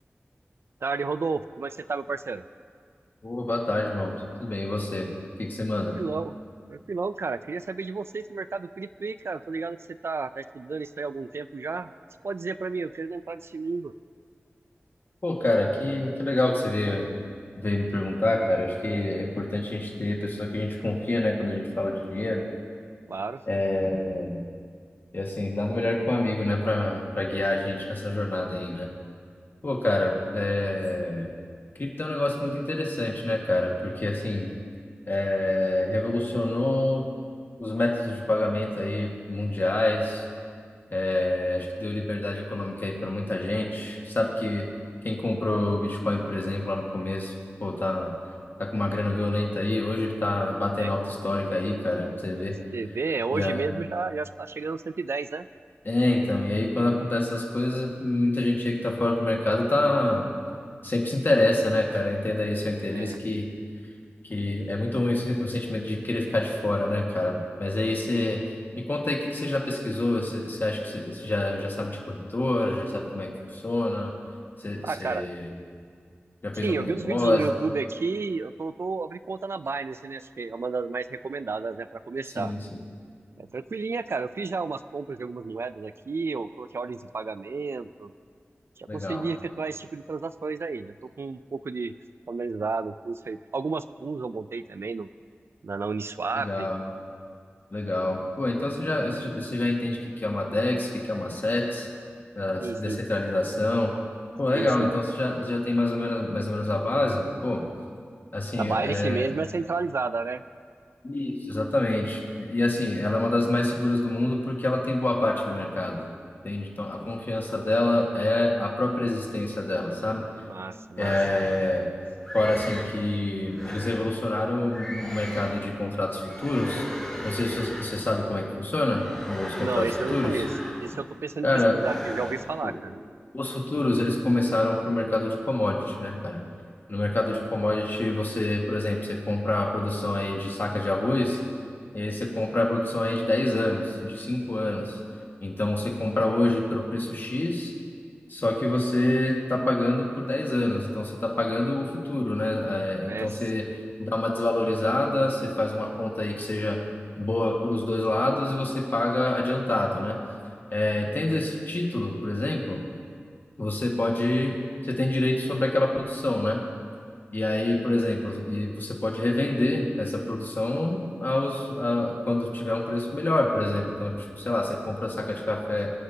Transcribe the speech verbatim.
Tarde, Rodolfo. Como é que você tá, meu parceiro? Ô, boa tarde, irmão. Tudo bem, e você? O que que você manda? Tranquilão. Tranquilão, cara. Queria saber de você esse mercado cripto aí, cara. Tô ligado que você tá, tá estudando isso aí há algum tempo já. Você pode dizer pra mim, eu quero entrar nesse mundo. Pô, cara, que, que legal que você veio, veio me perguntar, cara. Acho que é importante a gente ter pessoa que a gente confia, né, quando a gente fala de dinheiro. Claro. E assim, nada melhor que um amigo, né, pra, pra guiar a gente nessa jornada aí, né? Pô, cara, é... cripto é um negócio muito interessante, né, cara? Porque, assim, é, revolucionou os métodos de pagamento aí mundiais. É, acho que deu liberdade econômica aí para muita gente. Sabe que quem comprou Bitcoin, por exemplo, lá no começo, pô, tá, tá com uma grana violenta aí. Hoje ele tá batendo alta histórica aí, cara, pra você ver. Você vê, é, hoje mesmo Já, já, já está chegando aos cento e dez, né? é, então, e aí quando acontece essas coisas, muita gente aí que tá fora do mercado tá, sempre se interessa, né, cara? Entenda aí seu interesse que, que é muito ruim esse sentimento de querer ficar de fora, né, cara? Mas aí você, me conta aí o que que você já pesquisou, você, você acha que você, você já, já sabe de corretora, já sabe como é que funciona, você, Ah, cara, você já fez sim, eu vi alguma uns vídeos no YouTube pós? aqui. Eu tô, tô abri conta na Binance, né? Acho que é uma das mais recomendadas, né, pra começar. Sim, sim. É tranquilinha, cara. Eu fiz já umas compras de algumas moedas aqui, eu coloquei ordens de pagamento. Já consegui Legal. efetuar esse tipo de transações aí. Já tô com um pouco de familiarizado com isso aí. Algumas pools eu montei também no, na, na Uniswap. Legal, legal. Pô, então você já, você já entende o que que é uma DEX, o que que é uma SETS, a Sim, sim, descentralização. Pô, sim, legal, sim. então você já, já tem mais ou menos, mais ou menos a base. Pô, A assim, Binance mesmo é é, centralizada, né? isso, exatamente. E assim, ela é uma das mais seguras do mundo porque ela tem boa parte no mercado, entende? Então a confiança dela é a própria existência dela, sabe? Massa, massa. É, fora assim que eles revolucionaram o mercado de contratos futuros. Não sei se você você sabe como é que funciona os Não, contratos esse eu não conheço. futuros. Esse eu tô pensando em pesquisar, porque eu já Cara, ouvi falar, cara. os futuros, eles começaram no mercado de commodity, né, cara? No mercado de commodity, você, por exemplo, você compra a produção aí de saca de arroz, e aí você compra a produção aí de dez anos, de cinco anos. Então, você compra hoje pelo preço X, só que você está pagando por dez anos. Então, você está pagando o futuro, né? É, Então, Conhece? você dá uma desvalorizada, você faz uma conta aí que seja boa para os dois lados e você paga adiantado, né? É, tendo esse título, por exemplo, você pode, você tem direito sobre aquela produção, né? E aí, por exemplo, e você pode revender essa produção aos, a- quando tiver um preço melhor, por exemplo. Então, tipo, sei lá, você compra a saca de café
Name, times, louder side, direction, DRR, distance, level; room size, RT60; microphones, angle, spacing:
voice 1, 0.8-2.4 6.0-6.4 6.7-9.8 10.0-11.9 12.2-13.9 23.1-23.4 50.7-50.9 52.7-55.5 62.9-63.2 74.8-75.3 76.5-82.5 83.4-88.1 88.8-91.9 92.3-95.1 95.6-96.7 102.6-103.0 104.5-104.9 108.6-110.4 120.5-121.2 129.6-130.5 130.8-132.9 153.0-153.4 153.7-153.9, right 4 dB, 70° right, 13 dB, 0.4 m, -32 dB
voice 2, 3.2-5.1 5.4-6.0 15.2-17.1 17.6-22.4 23.5-24.4 25.1-28.9 29.6-31.3 31.8-34.5 35.1-37.0 37.6-40.3 40.9-44.7 45.0-47.3 47.6-48.1 48.6-52.6 53.3-53.7 55.9-60.3 60.8-63.5 64.2-68.4 68.9-74.1 74.6-75.5 76.4-77.5 82.4-82.6 88.9-89.3 96.3-96.8 97.7-101.9 102.4-103.9 104.4-107.6 108.3-109.3 111.0-116.1 116.4-120.3 121.0-121.9 122.3-126.9 127.2-130.4 131.4-131.8 132.6-132.7 133.3-136.4 136.9-141.4 141.9-145.0 145.4-147.7 148.3-153.7 154.0-156.8 157.2-160.2 160.7-162.8 163.6-164.5 164.8-166.6 167.3-175.9, left 1 dB, 50° left, -1 dB, 1.7 m, -27 dB
sound 1, 121.0-121.8 122.2-123.0 123.5-124.1 124.7-125.7 126.2-128.2 128.9-131.1 131.7-132.5, equal, 10° left, 2.7 m, -36 dB
21.5 x 9.7 x 2.8 m, 2.1 s
wide cardioid pair, 75°, 4 cm